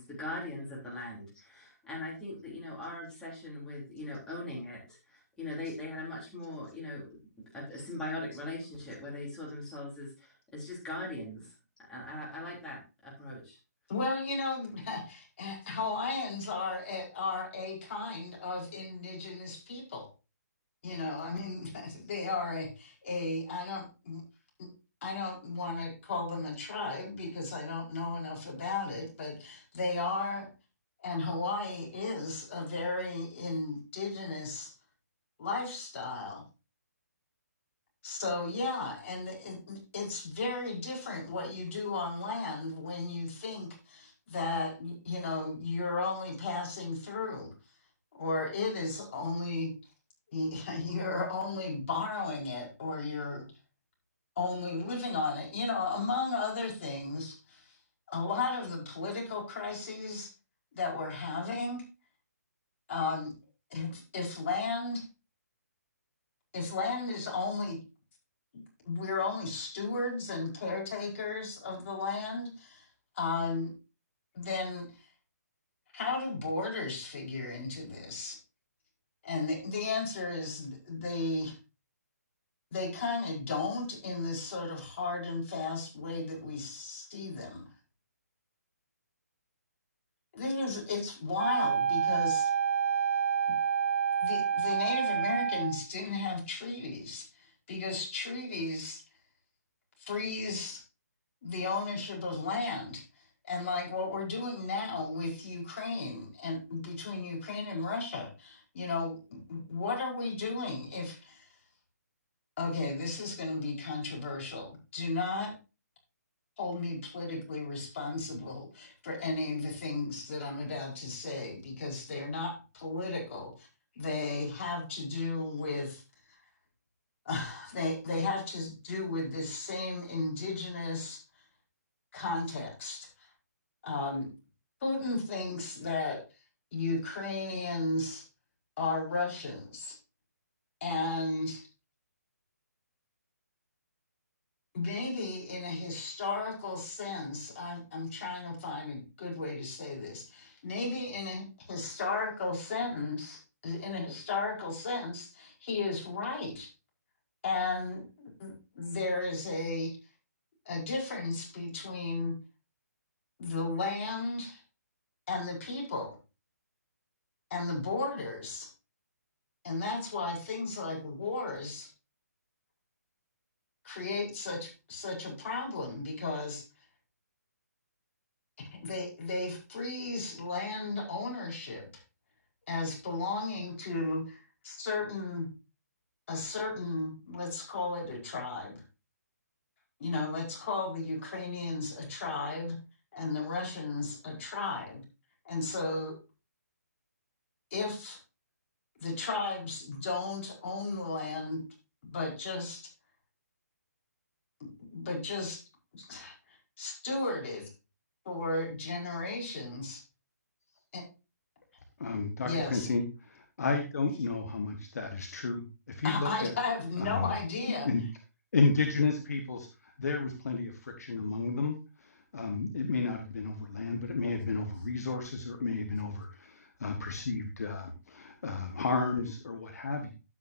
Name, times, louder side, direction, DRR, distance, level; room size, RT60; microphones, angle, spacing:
voice 1, 0.0-7.2 7.5-11.5 11.9-13.6, left 2 dB, 5° left, -5 dB, 3.7 m, -40 dB
voice 2, 13.9-20.1 20.8-24.2 24.6-24.7 25.0-30.5 31.0-34.7 35.4-36.4 38.0-47.5 48.2-49.7 50.3-53.4 54.4-57.7 58.1-60.3 60.7-61.8 62.9-63.3 63.7-65.0 66.5-67.8 68.5-72.8 73.1-73.7 74.3-74.9 75.9-78.4 79.2-81.5 82.7-87.7 90.3-92.5 94.2-99.0 100.0-100.8 101.4-103.0 103.5-111.5 112.6-115.5 116.6-123.7 123.9-126.0 127.2-131.2 132.1-133.3 133.8-134.3 134.8-136.2 136.7-138.3 138.8-140.0 140.8-141.7 144.7-156.7 157.4-159.9 160.6-162.4 163.4-164.6 165.3-166.2 167.5-168.7 169.6-171.9 173.8-176.6 178.6-181.9 182.7-185.5 186.3-188.8 190.0-192.8 193.1-195.0 195.4-196.1 197.7-198.2 199.0-201.6 202.1-202.8 204.6-205.6 205.9-206.3 206.8-207.7 208.2-210.0 210.9-211.0 212.4-212.9 216.0-217.9, left 3 dB, 45° left, -1 dB, 5.0 m, -34 dB
Wind instrument woodwind instrument, 91.4-95.8, right 7 dB, 50° right, 1.1 m, -28 dB
voice 3, 212.0-216.5 217.0-217.3 217.8-218.0 218.5-230.1, left 4 dB, 65° left, 4 dB, 1.6 m, -32 dB
11.5 x 8.8 x 2.8 m, 0.29 s
figure-of-eight pair, 145°, 9 cm